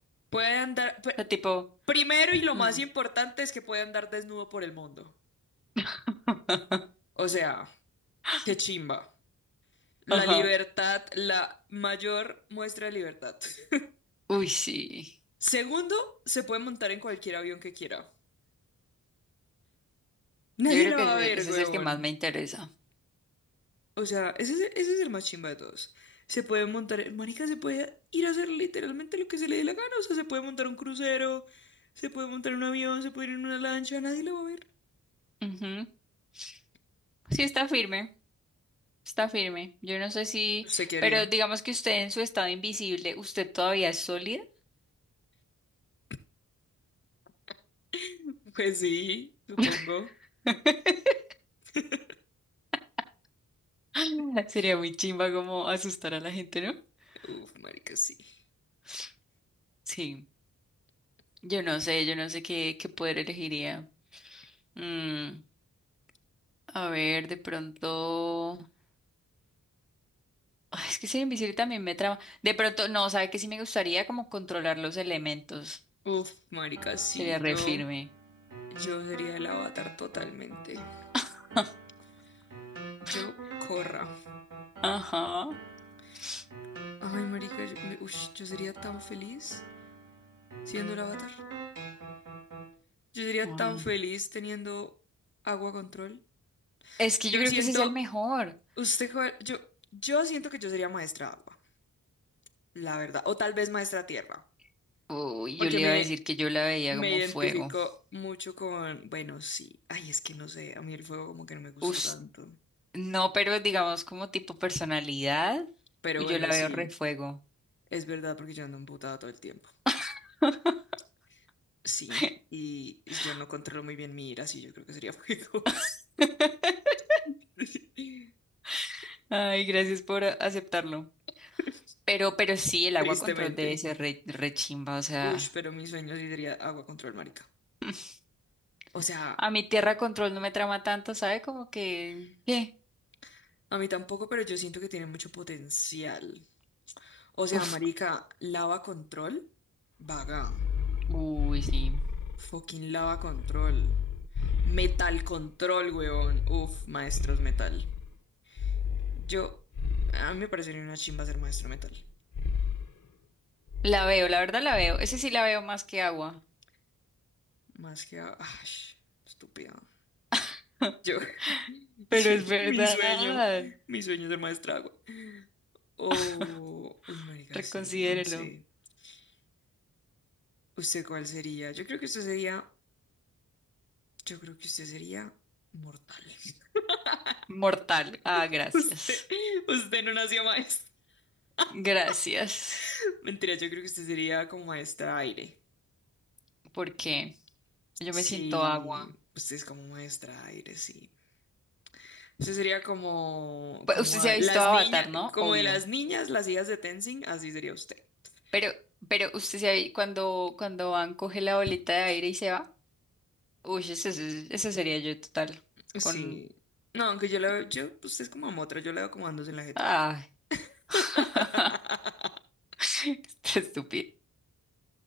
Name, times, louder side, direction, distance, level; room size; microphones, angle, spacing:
voice 1, 0.3-1.1 1.9-5.1 7.2-7.7 8.5-9.1 10.1-13.8 15.4-18.0 20.6-22.1 24.0-31.7 32.0-34.6 40.6-41.3 47.9-50.1 51.7-51.8 57.3-58.4 76.1-77.8 78.7-81.0 83.0-83.3 83.6-84.2 86.0-86.3 87.0-89.6 90.7-91.4 93.1-94.9 95.4-96.2 96.8-97.0 97.3-97.9 98.8-99.6 99.9-101.6 102.8-104.4 105.6-106.1 106.9-112.6 116.0-116.9 117.9-119.5 121.8-122.2 122.5-125.6 127.6-128.3 131.7-131.8 133.0-133.8 135.2-137.5 138.9-139.4 143.2-143.4 143.7-146.4 147.0-149.4 150.0-150.6 152.4-153.9 154.4-157.8 158.5-158.7 159.2-159.5 160.1-162.0 167.8-168.9 169.6-169.7 171.0-171.8 172.1-175.4 176.0-178.6 179.0-179.2 180.8-182.6 184.3-185.3 185.7-186.5 186.9-187.3 188.7-190.8 191.6-191.7 192.7-195.5 198.1-199.1 199.4-200.9 201.9-205.1 205.3-207.8 212.1-212.2 215.9-216.5 216.9-219.7 220.5-221.8 222.2-222.3, left 5 dB, 35° left, 0.6 m, -33 dB
voice 2, 5.8-6.8 8.2-8.5 10.1-10.5 14.3-15.1 20.7-22.7 35.4-35.9 36.3-36.6 37.3-38.1 39.2-44.4 49.6-49.9 50.5-51.1 53.9-56.7 57.2-57.3 58.9-59.1 59.9-60.2 61.4-63.8 64.1-64.5 64.8-65.4 66.7-68.7 70.7-75.8 77.2-78.1 81.1-81.7 83.1-83.3 84.8-85.6 86.1-86.4 93.4-93.8 97.0-98.5 105.1-107.7 111.8-112.1 112.9-115.7 116.2-117.4 119.9-120.7 122.1-122.3 123.1-123.4 125.7-125.9 126.2-127.2 128.6-131.1 131.4-131.5 132.1-135.5 137.8-138.2 139.1-142.7 147.5-147.8 151.1-152.0 163.8-166.4 170.3-170.9 171.4-171.7 172.1-173.7 176.1-176.5 177.0-178.5 187.5-188.7 189.0-189.2 191.7-192.9 196.8-197.3 198.0-199.1 203.9-205.7 208.5-208.7 209.1-212.6 213.6-215.6 216.0-216.4 219.8-220.3 220.9-221.7 222.8-223.2 223.4-224.0, left 1 dB, ahead, 0.7 m, -30 dB
sound 1, 76.8-92.7, right 4 dB, 70° right, 3.1 m, -45 dB
sound 2, 150.1-152.5 153.0-155.5 155.9-158.1 158.6-160.4 161.1-162.0 162.3-162.8 163.7-164.4 164.7-165.2, left 6 dB, 60° left, 1.0 m, -30 dB
15.0 x 6.7 x 2.6 m
wide cardioid pair, 130°, 34 cm